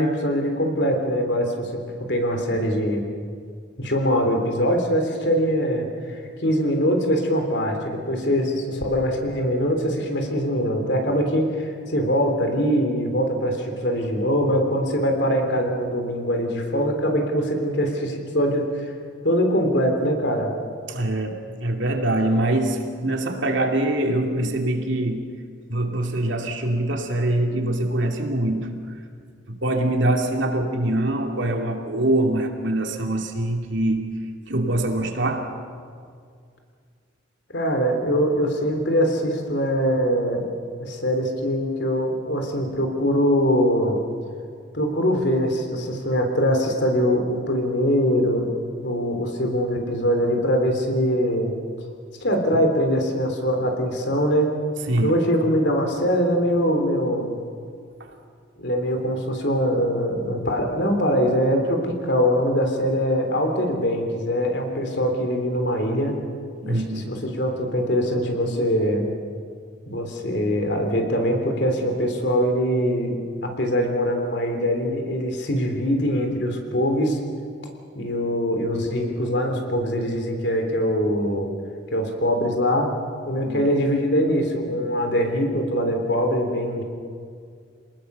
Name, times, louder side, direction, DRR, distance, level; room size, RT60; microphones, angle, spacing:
voice 1, 0.0-3.1 3.8-18.9 19.2-20.5 37.5-40.5 40.8-44.0 44.7-48.5 48.8-51.5 52.2-54.5 55.0-57.4 58.6-66.2 66.6-69.1 69.9-73.2 73.4-77.2 77.9-81.5 81.9-82.9 83.2-86.8, equal, 60° left, 4 dB, 3.4 m, -23 dB
voice 2, 20.9-25.3 25.7-28.7 29.5-34.1 34.5-35.5 54.9-55.1 58.0-58.1 66.6-67.1 83.4-83.7, right 1 dB, 70° right, 2 dB, 2.7 m, -24 dB
28.0 x 19.5 x 6.8 m, 2.2 s
head